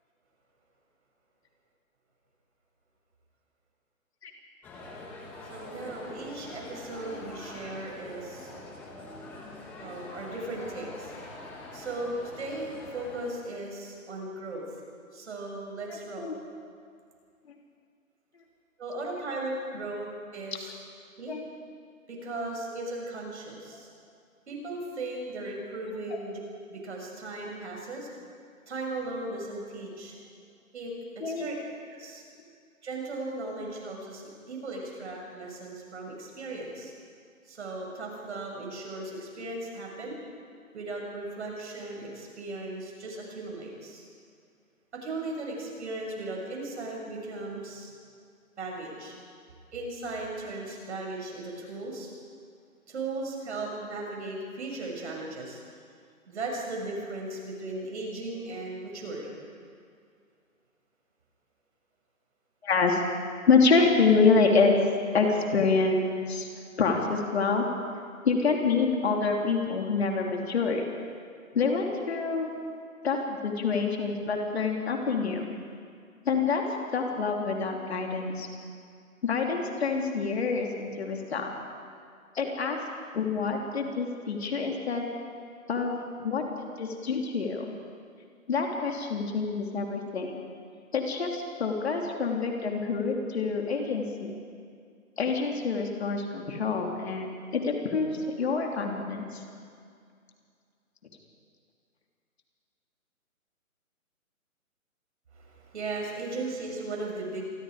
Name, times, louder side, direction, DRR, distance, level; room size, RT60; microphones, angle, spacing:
sound 1, 4.6-13.3, left 2 dB, 5° left, 1.2 m, -44 dB
voice 1, 5.5-8.5 9.8-11.1 11.7-12.1 12.4-14.7 15.1-16.2 18.8-20.1 20.3-20.7 21.2-21.3 22.1-23.9 24.5-26.4 26.7-28.1 28.7-30.1 30.7-31.5 31.9-32.2 32.8-36.9 37.5-40.2 40.7-44.0 44.9-47.9 48.6-49.1 49.7-52.1 52.9-55.6 56.3-59.3 105.4-107.4, right 2 dB, 50° right, 0 dB, 7.0 m, -37 dB
voice 2, 15.9-16.4 21.3-21.4 31.2-31.5 62.6-63.0 63.5-64.8 65.1-66.5 66.8-67.7 68.2-70.8 71.5-72.5 73.0-75.5 76.2-76.6 76.9-78.5 79.2-81.5 82.3-82.8 83.1-85.1 85.7-87.6 88.5-90.4 90.9-94.3 95.2-99.4, left 4 dB, 45° left, 1 dB, 3.3 m, -27 dB
27.5 x 21.5 x 5.1 m, 2.3 s
hypercardioid pair, 165°, 42 cm